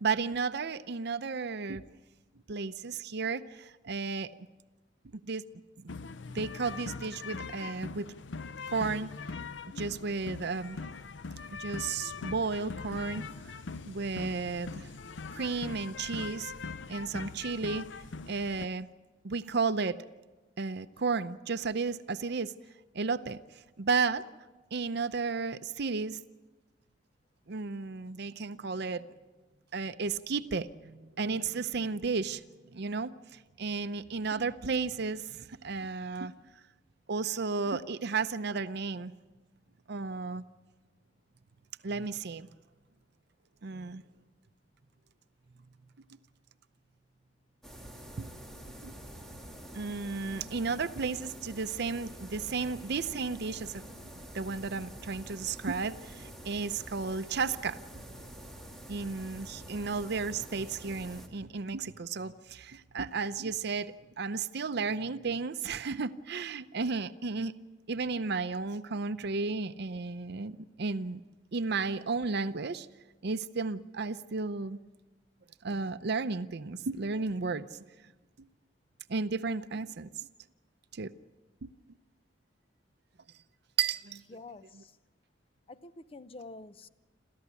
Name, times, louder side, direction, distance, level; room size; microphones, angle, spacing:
voice 1, 0.0-1.9 2.5-4.3 5.2-5.4 5.8-5.9 6.3-8.1 8.7-9.1 9.8-10.8 11.6-13.6 13.9-14.9 15.3-16.5 16.9-17.9 18.3-18.9 19.2-20.0 20.6-22.5 22.9-23.4 23.8-24.2 24.7-26.2 27.5-29.1 29.7-32.4 32.7-36.3 37.1-39.1 39.9-40.4 41.8-42.5 43.6-44.0 48.2-48.3 48.8-48.9 49.7-53.8 54.3-58.0 58.9-67.5 67.9-71.2 71.5-72.9 73.2-74.8 75.6-77.8 79.1-80.3 80.9-81.1 81.6-81.7 83.8-84.2 84.7-84.8, right 4 dB, 65° right, 0.7 m, -33 dB
sound 1, 5.9-18.7, left 4 dB, 80° left, 0.7 m, -41 dB
sound 2, 47.6-61.3, right 1 dB, ahead, 2.2 m, -47 dB
voice 2, 84.3-84.9 85.7-86.9, left 3 dB, 30° left, 0.7 m, -47 dB
28.0 x 14.0 x 8.3 m
head